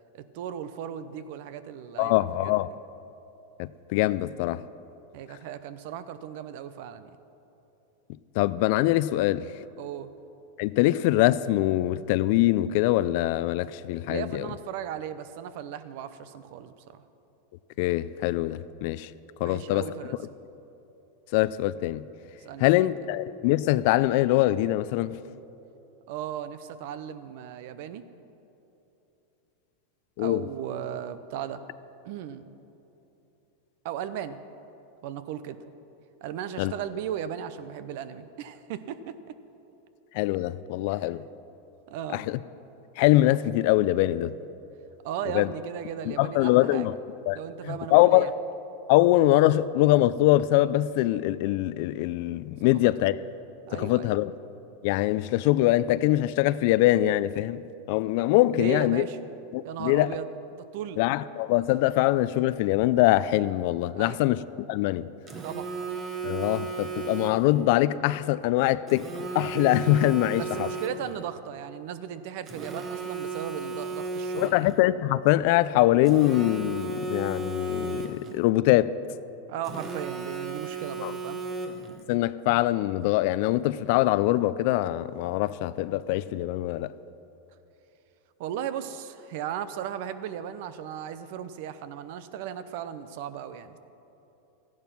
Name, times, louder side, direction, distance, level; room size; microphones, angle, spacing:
voice 1, 0.1-2.7 5.1-7.1 9.8-10.1 14.0-17.0 19.4-20.2 22.4-22.9 26.1-28.1 30.2-31.6 32.0-32.5 33.8-34.4 35.0-35.6 36.2-39.4 40.9-41.0 41.9-42.3 45.0-46.9 47.3-48.3 52.7-52.9 53.7-54.2 58.5-59.2 59.6-60.3 60.6-61.0 63.9-64.2 65.4-65.7 70.3-74.7 79.5-81.4 88.4-93.8, right 9 dB, 60° right, 0.8 m, -36 dB
voice 2, 2.0-2.7 3.6-4.6 8.4-9.5 10.6-14.5 17.8-19.1 19.4-19.8 21.3-22.0 22.6-25.2 30.2-30.4 36.6-36.7 40.1-41.2 42.1-42.4 43.0-44.4 45.3-45.5 46.1-46.9 47.3-47.4 47.7-48.3 48.9-53.1 53.7-54.3 54.8-57.6 57.9-59.1 59.5-60.1 61.0-64.4 64.7-65.1 66.2-70.7 74.4-78.9 81.0-81.1 82.1-86.9, left 16 dB, 60° left, 0.4 m, -23 dB
Telephone, 65.3-67.6 68.9-71.2 72.5-74.8 76.1-78.4 79.6-82.0, right 4 dB, 30° right, 1.2 m, -35 dB
14.5 x 10.5 x 6.0 m
hypercardioid pair, 120°, 0 cm